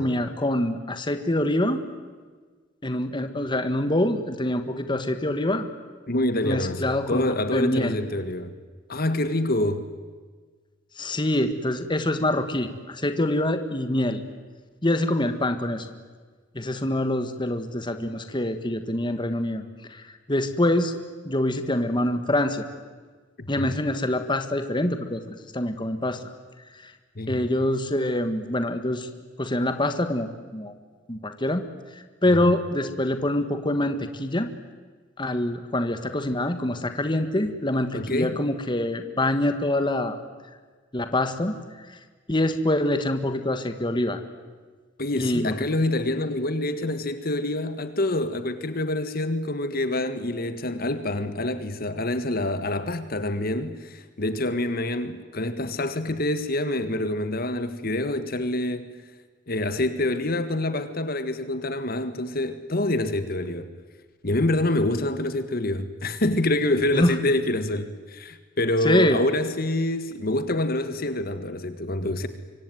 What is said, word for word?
con aceite de oliva, en un, en, o sea, en un bowl, él tenía un poquito de aceite de oliva Muy italiano eso. mezclado con un Todo, a poquito todo de le echan aceite de miel. oliva. ¡Ah, qué rico! Sí, entonces eso es marroquí, aceite de oliva y miel. Y él se comía el pan con eso. Ese es uno de los, de los desayunos que, que yo tenía en Reino Unido. Después, yo visité a mi hermano en Francia y él me enseñó a hacer la pasta diferente, porque los franceses también comen pasta. Sí. Ellos, eh, bueno, ellos cocinan la pasta como, como, como cualquiera, pero después le ponen un poco de mantequilla al, cuando ya está cocinada y como está caliente, la ¿Ok? mantequilla como que baña toda la, la pasta y después le echan un poquito de aceite de oliva. Oye, sí, Y acá los italianos igual le echan aceite de oliva a todo, a cualquier preparación, como que van y le echan al pan, a la pizza, a la ensalada, a la pasta también. De hecho, a mí me habían, con estas salsas que te decía, me, me recomendaban a los fideos echarle eh, aceite de oliva con la pasta para que se juntaran más. Entonces, todo tiene aceite de oliva. Y a mí en verdad no me gusta tanto el aceite de oliva. Creo que prefiero el aceite de girasol. sí, Pero ahora sí, sí, me gusta cuando no se siente tanto el aceite, cuando se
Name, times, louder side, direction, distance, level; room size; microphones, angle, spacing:
voice 1, 0.0-1.8 2.8-5.7 6.4-8.0 11.0-14.2 14.8-15.9 16.5-19.6 19.9-22.7 23.5-26.2 26.7-26.9 27.3-29.1 29.4-30.7 31.1-31.6 32.2-34.5 35.2-40.2 40.9-42.0 42.3-44.2 45.2-45.5 66.9-67.1 68.8-69.2, left 1 dB, 25° left, 1.6 m, -25 dB
voice 2, 6.1-8.5 8.9-9.9 23.4-23.7 27.2-27.4 32.3-32.5 37.9-38.4 45.0-58.9 59.5-63.7 64.2-72.3, left 1 dB, 50° left, 1.6 m, -26 dB
25.0 x 24.5 x 9.3 m
head